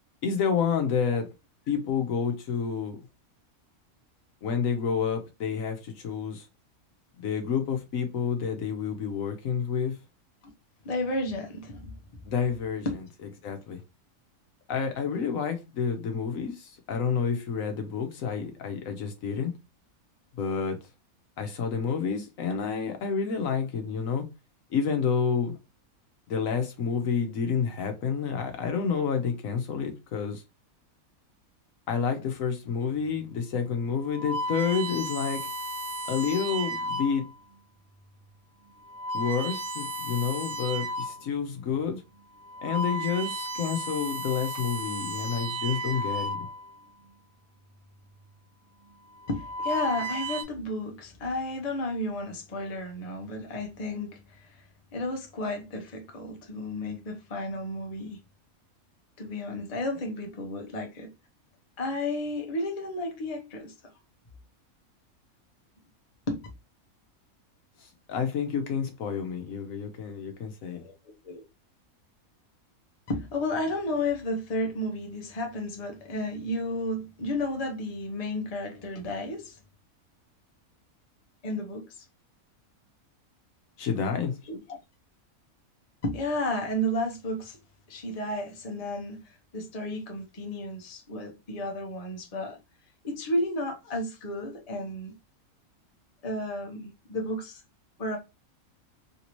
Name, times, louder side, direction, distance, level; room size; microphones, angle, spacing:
voice 1, 0.2-1.3 1.7-3.0 4.4-6.4 7.2-10.0 12.2-12.9 13.4-13.8 14.7-19.5 20.3-20.8 21.4-24.3 24.7-25.6 26.3-30.4 31.9-35.5 36.1-37.2 39.1-42.0 42.6-46.5 67.8-70.8 83.8-84.3, left 6 dB, 70° left, 1.1 m, -29 dB
voice 2, 10.8-11.9 12.8-12.9 49.3-54.6 54.9-58.2 59.2-61.1 61.8-63.7 66.3-66.4 70.8-70.9 71.2-71.4 73.1-79.6 81.4-82.0 84.5-84.6 86.0-87.6 87.9-92.6 93.0-95.2 96.2-97.6 98.0-98.2, left 1 dB, 30° left, 0.8 m, -32 dB
sound 1, 33.1-33.3 34.0-37.4 38.0-38.3 38.8-41.3 41.7-41.8 42.4-46.8 47.8-48.2 49.1-50.4, right 1 dB, 35° right, 0.6 m, -34 dB
3.3 x 2.7 x 2.9 m
omnidirectional pair, 1.5 m